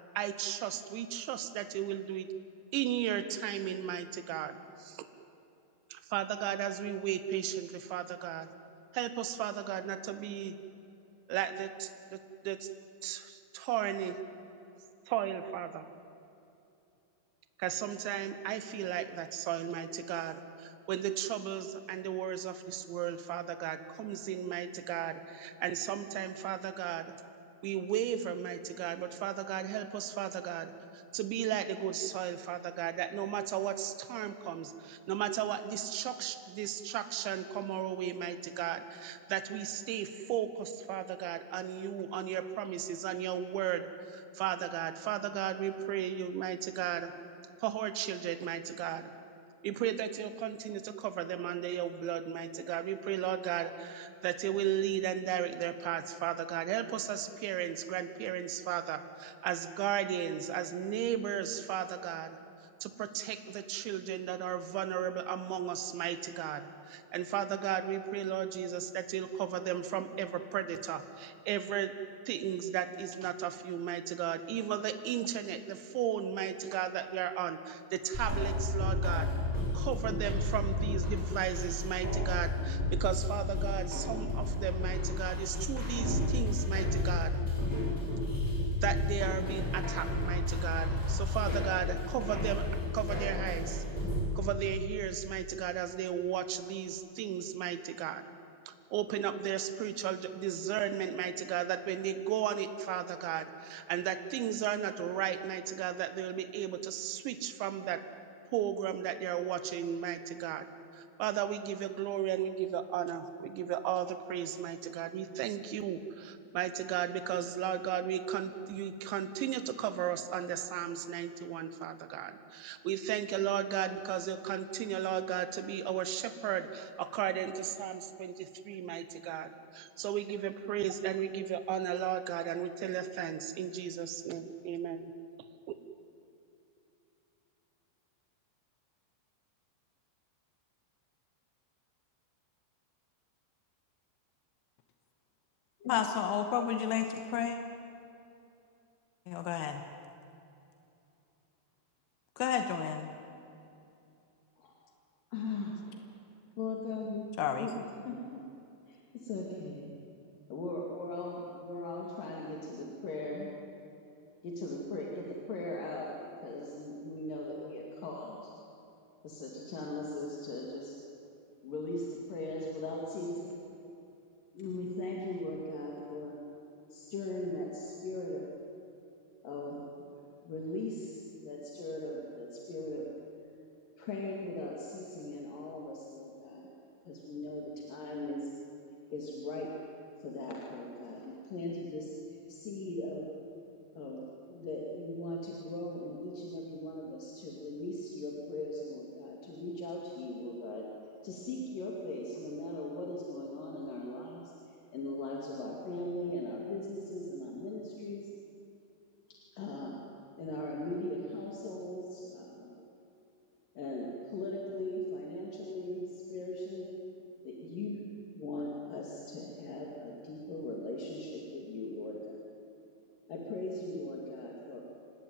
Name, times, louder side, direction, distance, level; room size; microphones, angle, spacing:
voice 1, 0.2-2.3 2.7-5.0 5.9-8.5 8.9-10.6 11.3-12.7 13.0-14.2 15.1-15.9 17.6-27.2 27.6-47.1 47.6-49.1 49.6-62.4 62.8-71.9 72.3-79.3 79.7-87.4 88.8-92.6 92.9-93.8 94.4-98.2 98.7-108.0 108.5-110.7 110.9-135.1 135.7-135.8, right 11 dB, 75° right, 3.2 m, -35 dB
sound 1, 78.1-94.2, left 1 dB, 5° left, 7.5 m, -32 dB
voice 2, 145.9-147.6 149.3-149.8 152.4-153.1 157.4-157.7, left 9 dB, 90° left, 3.7 m, -31 dB
voice 3, 155.3-156.1 156.6-157.2 157.6-158.4 158.9-159.9 160.5-163.5 164.4-168.4 169.2-170.9 171.6-173.5 174.5-176.4 176.9-178.4 179.4-183.1 184.0-186.7 187.1-188.5 189.1-189.7 190.2-192.1 192.5-193.3 194.0-200.8 201.2-208.3 209.3-210.0 210.4-212.8 213.8-216.9 217.4-218.0 218.3-222.3 223.3-224.8, left 2 dB, 50° left, 3.5 m, -39 dB
26.0 x 20.0 x 9.3 m
omnidirectional pair, 5.6 m